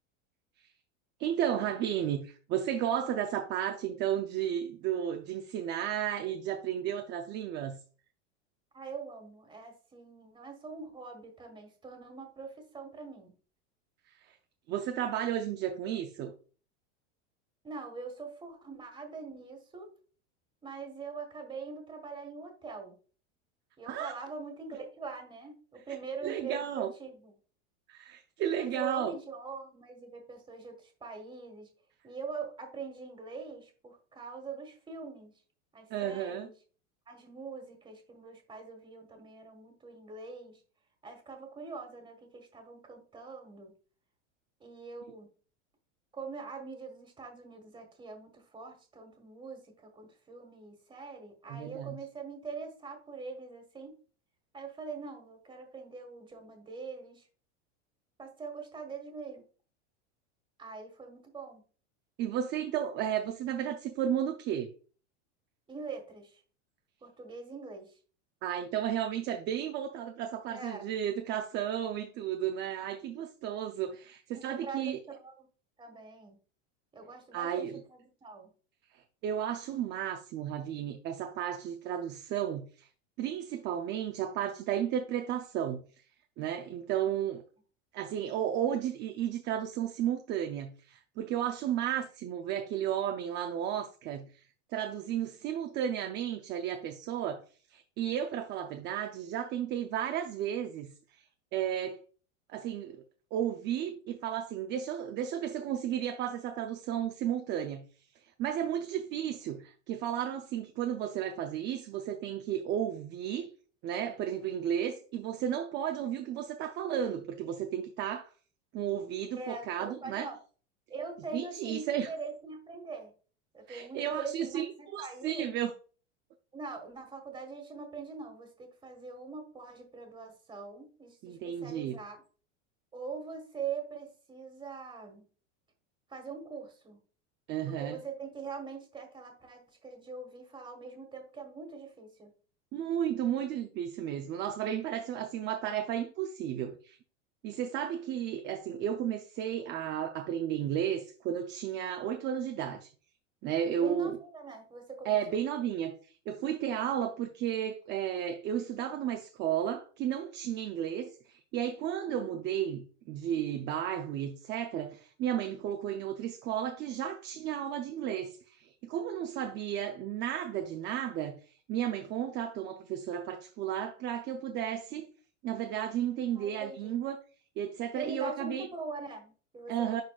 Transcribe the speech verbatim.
Então, Ravine, você gosta dessa parte, então, de, do, de ensinar e de aprender outras línguas? Ah, eu amo. É assim, não é só um hobby também, se tornou uma profissão para mim. Você trabalha hoje em dia com isso? Não, eu sou formada nisso, mas eu acabei indo trabalhar em um hotel. E eu falava muito inglês lá, né? O primeiro emprego que eu Legal, tive. que Mas eu amo legal. idiomas e ver pessoas de outros países. E eu aprendi inglês por causa dos filmes, as Aham. séries, as músicas que meus pais ouviam também eram muito em inglês. Aí eu ficava curiosa, né? O que que eles estavam cantando. E eu, como a mídia dos Estados Unidos aqui é muito forte, tanto música quanto filme e série, É aí eu verdade. comecei a me interessar por eles assim. Aí eu falei, não, eu quero aprender o idioma deles. Passei a gostar deles mesmo. Aí foi muito bom. E você, então, é, você na verdade se formou no quê? Em letras, português e inglês. Ah, então realmente é bem voltado para essa parte É, de educação e tudo, né? Ai, que gostoso. Você e sabe que, tradução também. Eu gosto bastante de ai, tradução. eu acho o máximo, Ravine, essa parte de tradução, principalmente a parte da interpretação, né? Então, assim, ou, ou de, e de tradução simultânea, porque eu acho o máximo ver aquele homem lá no Oscar traduzindo simultaneamente ali a pessoa. E eu, para falar a verdade, já tentei várias vezes, é, assim, ouvir e falar assim, deixa eu, deixa eu ver se eu conseguiria fazer essa tradução simultânea. Mas é muito difícil, que falaram assim que quando você vai fazer isso, você tem que ouvir, né, por exemplo, em inglês, e você não pode ouvir o que você está falando, porque você tem que estar com o ouvido É, no focado, né? espanhol. Eu tenho, Gente, assim, isso muito aí, interesse em aprender. Eu tenho muito eu acho interesse em isso participar. E, impossível. não, na faculdade a gente não aprende, não. Você tem que fazer uma pós-graduação e se Entendi. especializar, ou você precisa fazer um curso. Porque Aham. você tem que realmente ter aquela prática de ouvir e falar ao mesmo tempo, que é muito difícil. Muito, muito difícil mesmo. Nossa, para mim parece assim uma tarefa impossível. E você sabe que, assim, eu comecei a aprender inglês quando eu tinha oito anos de idade, né? Bem Eu novinha, né? Que você é bem começou. novinha. Eu fui ter aula porque é, eu estudava numa escola que não tinha inglês. E aí, quando eu mudei de bairro e etcétera, minha mãe me colocou em outra escola que já tinha aula de inglês. E como eu não sabia nada de nada, minha mãe contratou uma professora particular para que eu pudesse, na verdade, Ah, entender a entendi. língua e etcétera. E eu Habilidade muito acabei. boa, né? Que você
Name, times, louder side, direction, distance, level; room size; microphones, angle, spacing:
voice 1, 1.2-7.8 14.2-14.4 14.7-16.3 23.9-24.1 26.2-26.9 27.9-29.1 35.9-36.5 51.5-52.0 62.2-64.7 68.4-75.0 77.3-77.8 78.9-82.9 83.2-85.9 86.4-87.4 87.9-97.4 97.7-101.2 101.5-102.0 102.5-103.0 103.3-107.9 108.4-113.5 113.8-118.3 118.7-120.3 121.3-122.1 123.7-125.7 131.2-132.0 137.5-138.0 142.7-147.0 147.4-152.9 153.4-154.2 155.0-175.1 175.4-177.2 177.6-178.7 179.7-180.0, right 10 dB, 30° right, 0.6 m, -33 dB
voice 2, 8.7-13.3 17.6-19.9 20.6-23.0 23.8-27.3 28.6-31.7 32.0-35.3 35.7-36.5 37.1-40.6 41.0-43.7 44.6-45.3 46.1-54.0 54.5-57.3 58.2-59.4 60.6-61.6 65.7-66.4 67.0-68.0 70.5-70.8 74.3-75.5 75.8-76.4 76.9-78.5 119.4-120.4 120.9-123.1 123.5-125.5 126.5-132.2 132.9-135.3 136.1-137.0 137.7-142.3 153.8-155.4 176.3-177.0 177.9-180.0, right 5 dB, 15° right, 1.6 m, -43 dB
11.0 x 4.0 x 2.4 m
supercardioid pair, 150°, 36 cm